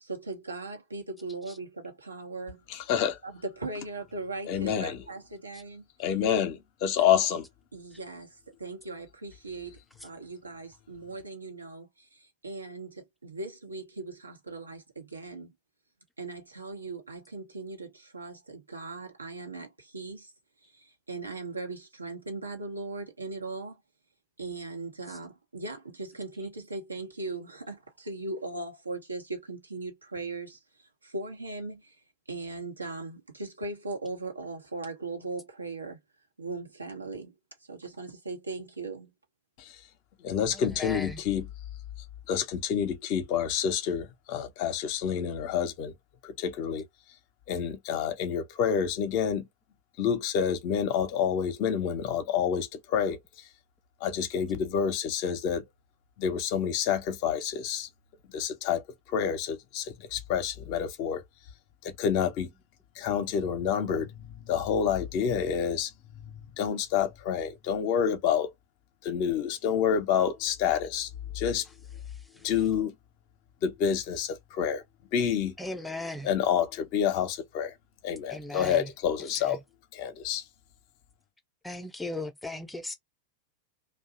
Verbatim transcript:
So to God be the glory for the power of the prayer of the righteous. Amen. Pastor Darian. Amen. That's awesome. Yes. Thank you. I appreciate uh, you guys more than you know. And this week he was hospitalized again. And I tell you, I continue to trust God. I am at peace and I am very strengthened by the Lord in it all. And uh, yeah, just continue to say thank you to you all for just your continued prayers for him. And um, just grateful overall for our global prayer room family. So just wanted to say thank you. And let's continue Amen. to keep, let's continue to keep our sister, uh, Pastor Selena, and her husband, particularly in, uh, in your prayers. And again, Luke says men ought always, men and women ought always to pray. I just gave you the verse. It says that there were so many sacrifices. This is a type of prayer. So it's an expression, metaphor that could not be counted or numbered. The whole idea is don't stop praying. Don't worry about the news. Don't worry about status. Just do the business of prayer. Be Amen. an altar. Be a house of prayer. Amen. Amen. Go ahead and close us out, Candace. Thank you. Thank you.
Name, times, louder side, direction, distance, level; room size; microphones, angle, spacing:
voice 1, 0.0-2.6 3.2-5.9 7.7-15.5 16.2-20.3 20.6-23.8 24.4-30.6 31.0-32.0 32.3-36.0 36.4-37.3 37.7-39.1, right 3 dB, 80° right, 0.9 m, -39 dB
voice 2, 2.7-3.2 4.5-5.0 6.0-7.5 39.6-39.7 40.2-41.5 42.3-45.9 46.2-46.8 47.5-49.4 50.0-53.2 54.0-55.6 56.2-57.9 58.3-58.8 59.1-61.2 61.8-62.5 63.0-65.9 66.2-68.5 69.0-71.1 71.3-71.7 72.4-72.9 73.6-74.8 75.1-75.5 76.2-77.7 78.0-79.6 79.9-80.4, left 8 dB, 45° left, 0.6 m, -28 dB
voice 3, 40.5-41.2 72.4-72.5 75.6-76.3 78.3-78.9 79.3-79.6 81.6-83.0, left 2 dB, 5° left, 0.5 m, -37 dB
2.7 x 2.2 x 2.4 m
figure-of-eight pair, 90°, 0 cm